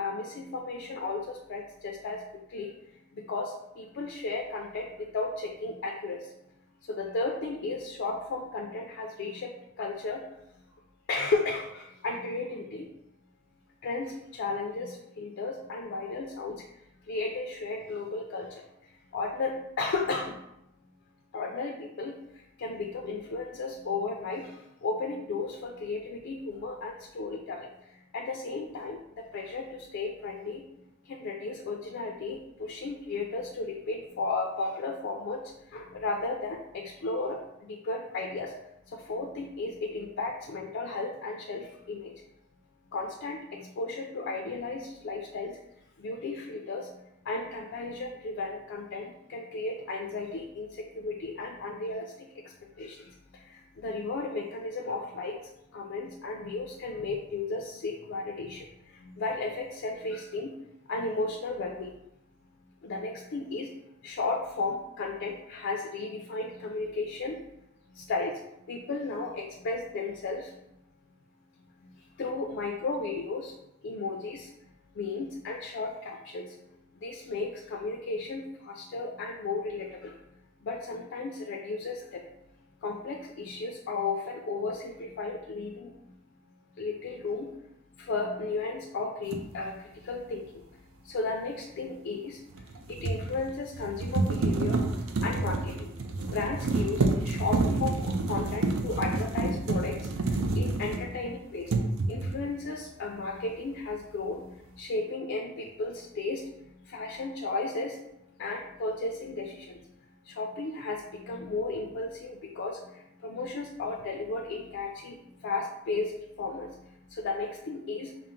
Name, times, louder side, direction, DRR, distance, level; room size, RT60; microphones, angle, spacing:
voice 1, 0.0-6.3 6.8-10.2 11.1-12.9 13.8-20.4 21.3-30.6 31.0-38.5 38.9-42.2 42.9-45.6 46.0-55.4 55.7-60.5 60.9-62.0 62.8-63.7 64.0-67.4 67.9-68.4 68.7-70.6 71.8-73.6 73.8-74.5 74.9-76.6 77.0-80.2 80.6-82.2 82.8-86.1 86.7-87.5 88.0-96.0 96.3-101.7 102.1-106.4 106.8-108.0 108.4-109.9 110.2-118.2, left 3 dB, 60° left, 2 dB, 0.4 m, -34 dB
sound 1, 89.3-89.5 92.5-101.3 101.6-102.5, right 3 dB, 75° right, 0.5 m, -29 dB
5.6 x 2.0 x 3.6 m, 0.84 s
head